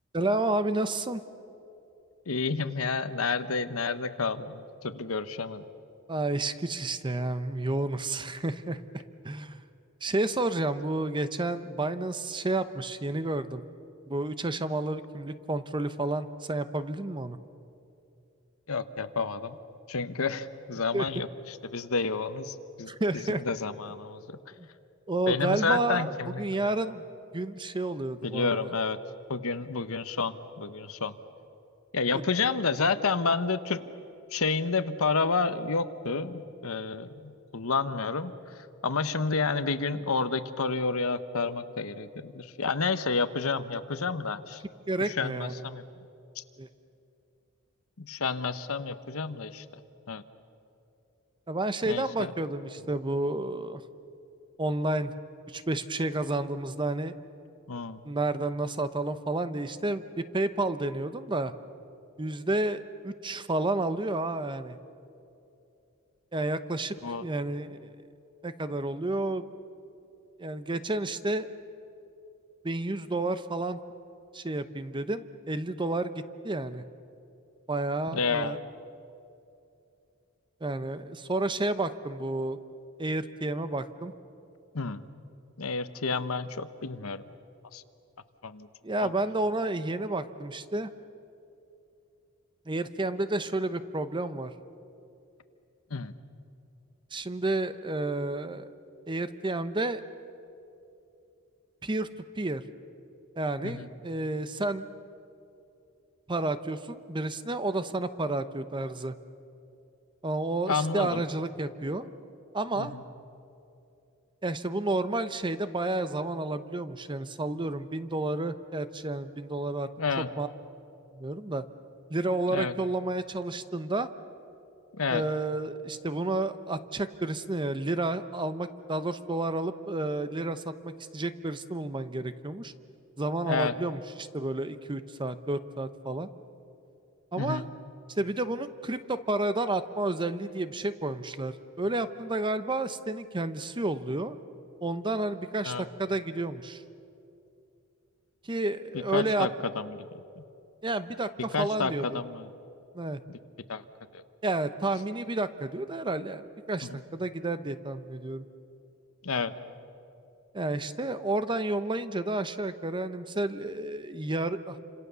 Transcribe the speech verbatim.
Selam abi, nasılsın? İyiyim ya. Nerede, nerede kaldın? Bir türlü görüşemedim. Aa, iş güç işte ya, yoğunuz. Şey soracağım, bu geçen Binance şey yapmış, yeni gördüm. Bu üç aşamalı kimlik kontrolü falan, sen yapabildin mi onu? Yok yapamadım. Çünkü zaman yok işte. Biz de yoğunuz. Biz- bizim de zamanımız yok. O Benim zaten galiba bugün kimlik yarın gün şey oluyordu bu biliyorum, arada. evet. Bugün bugün son. Bugün son. Ya yapacağım da zaten bende Türk şeyinde bir para var yoktu. Ee, kullanmıyorum. Ama şimdi yani bir gün oradaki parayı oraya aktarmak da gerekebilir. Ya neyse yapacağım, yapacağım da işte Hiç gerekmiyor yani. üşenmezsem üşenmezsem yapacağım da işte. Evet. Ya ben şeyden Neyse. bakıyordum işte, bu online üç beş bir şey kazandığımızda hani Hı. nereden nasıl atalım falan diye, işte bir PayPal deniyordum da yüzde üç falan alıyor ha yani. Yani yaklaşık, Bu yani ne kadar oluyor? Yani geçen işte bin yüz dolar falan şey yapayım dedim. elli dolar gitti yani. Bayağı e, ne? yani sonra şeye baktım, bu AirTM'e baktım. Hı. AirTM ben çok bilmiyorum. Nasıl platform Ya tutmam. ben de ona yeni baktım işte. AirTM'de de şöyle bir problem var. Hı. Şimdi e, AirTM'de peer to peer, Hı yani hı. e, sen para atıyorsun birisine, o da sana para atıyor tarzı. O işte Anladım. aracılık yapıyor. Hı. Ama ya işte bu normal şeyde bayağı zaman alabiliyormuş. Yani sallıyorum, bin doları, gerçi yani bin doları artık Evet. çok mal bilmiyorum da, lira olarak Evet. yollamaya çalıştığında Evet. e, işte bunu atacak birisini, yani lira almak, daha doğrusu dolar alıp e, lira satmak isteyecek birisini bulman gerekiyormuş. Zaman Evet. alabiliyormuş işte, böyle iki üç saat, dört saat falan. Hı hı. Ama işte bir de bunun kripto paradan atma özelliği diye bir şey koymuşlar. Öyle yaptığında galiba sitenin kendisi yolluyor. Ondan hani birkaç Evet. dakikada gidiyormuş. Ki öyle Birkaç yap, dakikada mı gidiyor? yani bir dakika Birkaç falan dakikada diyordu. mı? Evet. Bir, bir dakika diyor. Yani tahmini bir dakika diyordu herhalde, yani Hı birkaç hı. dakikada gider diye tahmin ediyorum. Evet. Yani işte oradan yollayınca da aşağı yukarı, hani misal e, yar,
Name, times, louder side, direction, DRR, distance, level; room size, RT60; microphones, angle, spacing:
voice 1, 0.1-1.2 6.1-9.6 10.0-13.6 14.1-17.4 20.9-21.1 22.9-23.4 24.6-24.7 25.1-27.1 27.3-28.7 32.1-32.2 44.9-45.5 46.6-46.7 51.5-53.8 54.6-55.1 55.5-57.1 58.0-61.5 62.2-64.8 66.3-67.0 67.2-67.9 68.4-69.4 70.4-71.5 72.6-73.8 74.3-76.8 77.7-78.6 80.6-82.6 83.0-84.1 88.8-90.9 92.7-94.5 97.1-98.7 99.1-100.0 101.8-102.1 102.4-102.6 103.4-104.9 106.3-109.2 110.2-112.1 112.5-112.9 114.4-119.9 120.4-120.5 121.1-121.6 122.1-124.1 125.1-132.7 133.2-136.3 137.3-137.7 138.2-144.4 144.8-146.8 148.4-149.5 150.8-152.2 152.9-153.2 154.4-158.5 160.5-164.8, right 2 dB, 20° right, 12 dB, 0.8 m, -31 dB
voice 2, 2.3-5.6 18.7-19.6 19.9-22.9 23.3-24.2 25.3-26.7 28.2-29.0 29.3-31.1 31.9-33.8 34.3-38.3 38.8-44.6 45.1-45.8 46.4-46.5 48.0-49.6 50.1-50.2 51.9-52.3 57.7-58.0 67.0-67.2 78.1-78.6 84.7-85.0 85.6-87.2 87.7-87.8 88.4-88.7 89.0-89.1 95.9-96.1 103.6-103.9 110.7-111.2 112.8-113.0 120.0-120.3 122.5-122.7 125.0-125.2 133.5-133.7 137.4-137.7 145.6-145.8 149.1-149.5 149.7-150.1 150.4-150.5 151.5-152.5 153.7-153.8 154.1-154.2 156.8-157.0 159.2-159.5, left 4 dB, 85° left, 12 dB, 1.0 m, -30 dB
29.0 x 26.0 x 6.9 m, 2.8 s
head